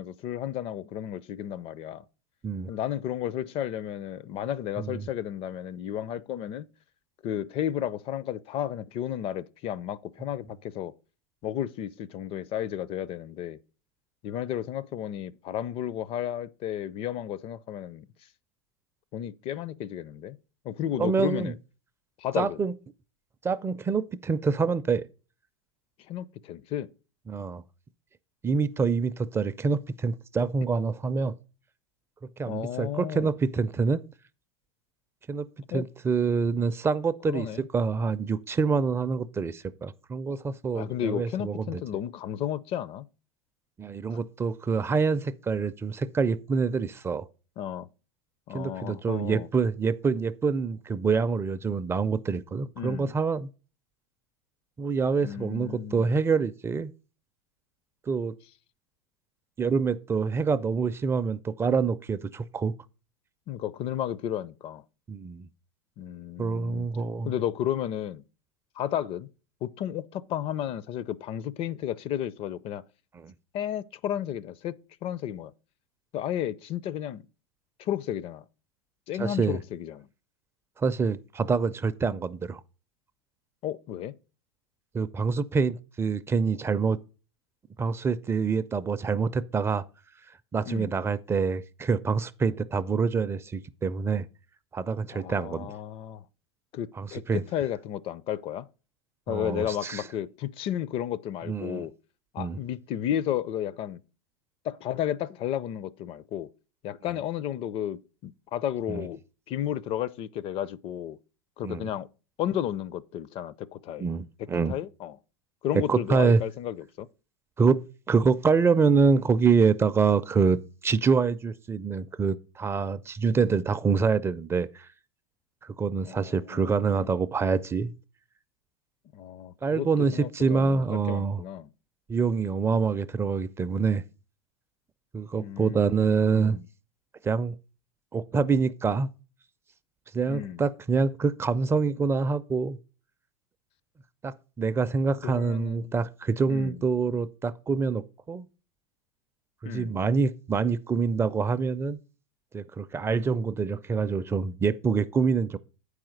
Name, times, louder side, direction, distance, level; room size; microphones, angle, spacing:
voice 1, 0.0-2.0 2.7-6.7 7.2-10.9 11.4-13.6 14.2-18.1 19.1-20.4 20.6-21.6 22.2-22.6 26.0-26.9 32.5-33.4 35.7-35.8 37.3-37.7 40.7-43.1 44.1-44.2 47.6-47.9 48.5-49.5 52.8-53.2 55.2-56.1 63.5-64.8 66.0-66.9 67.2-68.2 68.8-69.3 69.6-72.8 73.5-75.5 76.1-77.2 77.8-78.4 79.1-80.1 83.6-84.1 90.7-90.9 95.1-96.3 96.7-98.7 99.3-101.9 102.3-104.0 104.6-106.5 106.8-109.2 109.5-111.2 111.6-112.1 112.4-114.1 114.7-115.2 115.6-117.1 126.0-127.2 129.1-129.9 130.1-131.7 135.4-136.7 140.3-140.6 145.2-145.9 146.5-146.8 149.6-149.9, left 10 dB, 40° left, 0.5 m, -33 dB
voice 2, 21.0-21.5 22.4-22.7 23.4-25.1 27.3-27.6 28.4-31.3 32.4-34.0 35.3-35.5 35.7-37.5 37.7-41.8 43.8-47.2 48.5-53.5 54.8-56.9 58.1-58.3 59.6-62.7 65.1-65.5 66.4-67.3 73.2-73.3 79.2-79.6 80.8-82.6 84.9-87.0 87.8-89.8 90.5-94.3 94.7-95.7 97.0-97.4 99.3-100.0 101.5-101.9 102.4-102.6 108.9-109.0 111.6-111.9 114.0-114.7 115.9-116.4 117.6-124.9 125.6-127.9 129.6-131.4 132.1-134.0 135.1-136.6 137.2-137.5 138.1-139.1 140.1-142.8 144.2-148.5 149.6-152.0 152.5-155.6, right 5 dB, 20° right, 0.4 m, -26 dB
8.8 x 4.9 x 6.4 m
hypercardioid pair, 110°, 14 cm